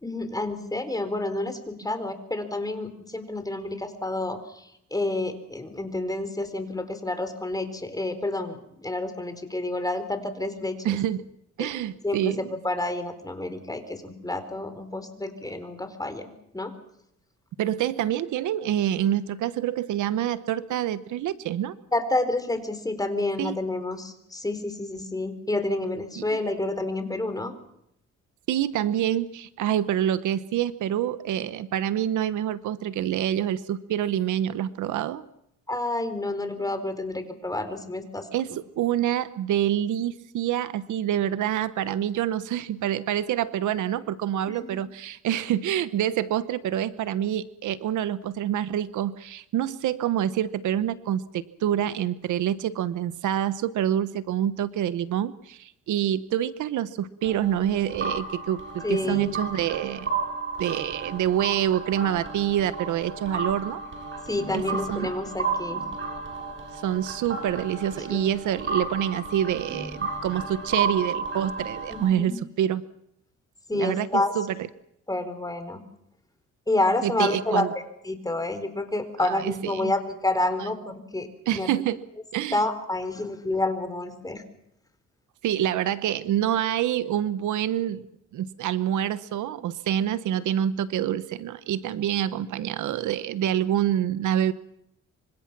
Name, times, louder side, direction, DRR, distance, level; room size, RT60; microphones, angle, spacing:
voice 1, 0.0-11.0 11.6-11.7 12.0-16.3 16.5-16.7 21.9-27.5 35.7-38.3 44.5-44.8 58.8-59.4 64.2-65.9 68.1-68.2 71.9-72.4 73.7-74.4 75.1-75.8 76.7-81.7 82.5-84.4, left 2 dB, 10° left, 9 dB, 4.2 m, -29 dB
voice 2, 10.8-11.2 11.6-12.4 17.6-21.7 23.4-23.6 26.2-26.3 28.5-35.2 38.3-58.6 58.9-60.1 60.6-63.8 64.5-65.1 66.7-72.8 73.7-74.5 77.0-77.7 79.2-79.9 80.6-80.7 81.5-82.0 82.3-82.6 85.4-88.0 88.3-94.5, right 11 dB, 80° right, 14 dB, 1.0 m, -27 dB
sound 1, 57.2-72.1, right 4 dB, 40° right, 7.3 m, -33 dB
26.5 x 25.5 x 6.1 m, 0.78 s
cardioid pair, 90°, 30 cm